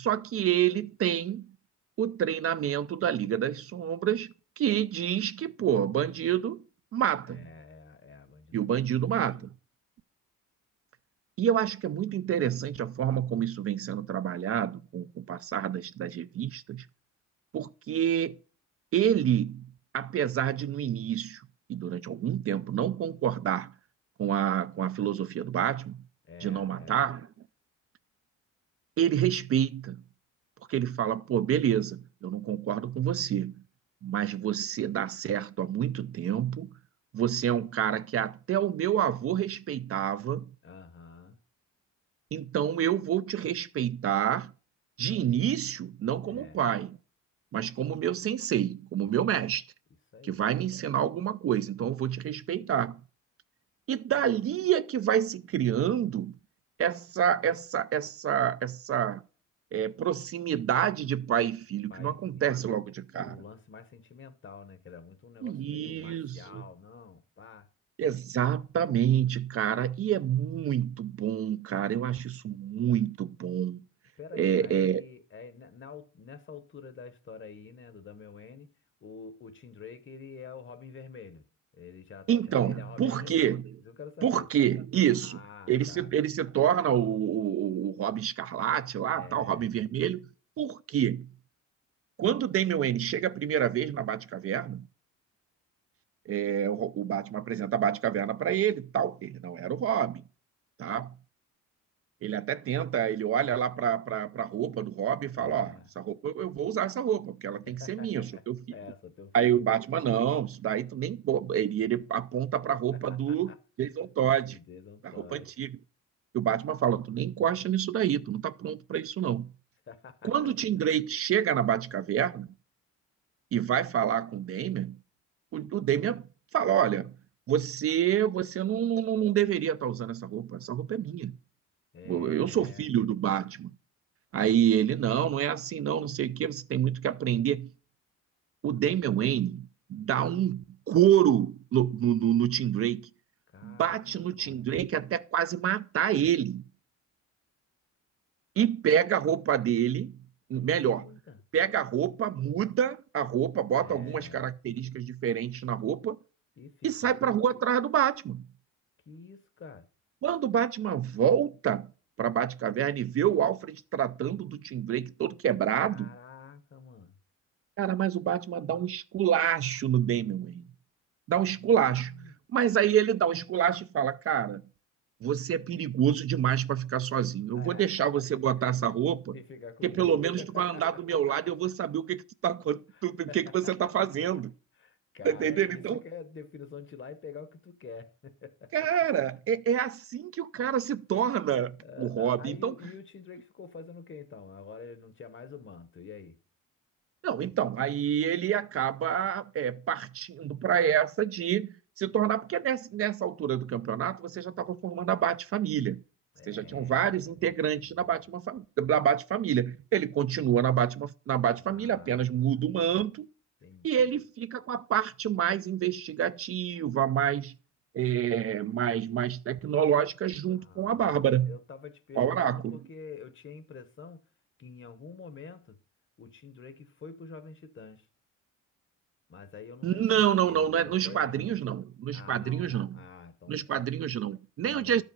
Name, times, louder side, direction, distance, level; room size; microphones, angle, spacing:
voice 1, 0.0-1.5 2.0-6.6 6.9-7.5 8.5-9.4 11.4-16.9 17.5-18.3 18.9-21.4 21.7-23.7 24.2-26.0 26.4-27.3 29.0-30.0 30.7-33.5 34.0-36.7 37.1-40.4 42.3-44.5 45.0-47.0 47.5-49.6 50.2-53.0 53.9-56.3 56.8-59.2 59.7-63.4 65.4-66.6 68.0-73.8 74.3-75.0 82.3-83.6 84.2-85.4 85.7-90.2 90.6-91.3 92.2-94.9 96.3-100.2 100.8-101.1 102.2-108.6 109.3-113.5 113.8-114.6 115.0-115.8 116.3-119.5 120.2-122.5 123.5-125.0 125.5-126.2 126.5-127.1 127.5-131.4 132.1-133.7 134.3-137.7 138.6-143.1 143.6-146.6 148.6-150.1 150.5-151.1 151.5-156.2 156.8-158.5 160.2-161.9 162.2-166.1 167.8-170.6 171.3-174.6 175.2-179.3 179.8-184.5 185.2-186.0 188.7-192.7 197.2-201.7 202.0-206.0 206.5-213.3 213.8-217.5 217.9-221.5 222.2-222.8 229.8-233.0 233.5-235.0, right 10 dB, 50° right, 0.5 m, -28 dB
voice 2, 7.2-8.8 9.3-9.5 26.3-27.1 40.6-41.4 46.3-46.7 50.1-50.4 61.9-62.7 63.2-67.7 74.2-78.7 79.0-81.4 81.7-83.5 83.8-84.5 85.1-86.1 89.1-89.8 105.3-105.9 107.6-108.4 108.7-109.7 112.9-113.6 114.5-115.5 119.9-120.5 131.9-132.9 143.5-144.6 150.6-151.4 153.8-154.5 156.6-157.1 159.1-159.9 165.8-167.2 171.6-172.3 177.5-178.0 179.3-181.7 182.9-184.3 184.8-188.9 191.8-196.4 206.3-208.2 211.6-212.3 213.6-214.1 220.5-224.2 224.6-225.8 226.2-228.1 229.3-231.6 232.1-233.9 234.7-235.0, left 5 dB, 40° left, 1.0 m, -47 dB
12.0 x 5.2 x 5.4 m
cardioid pair, 90°, 30 cm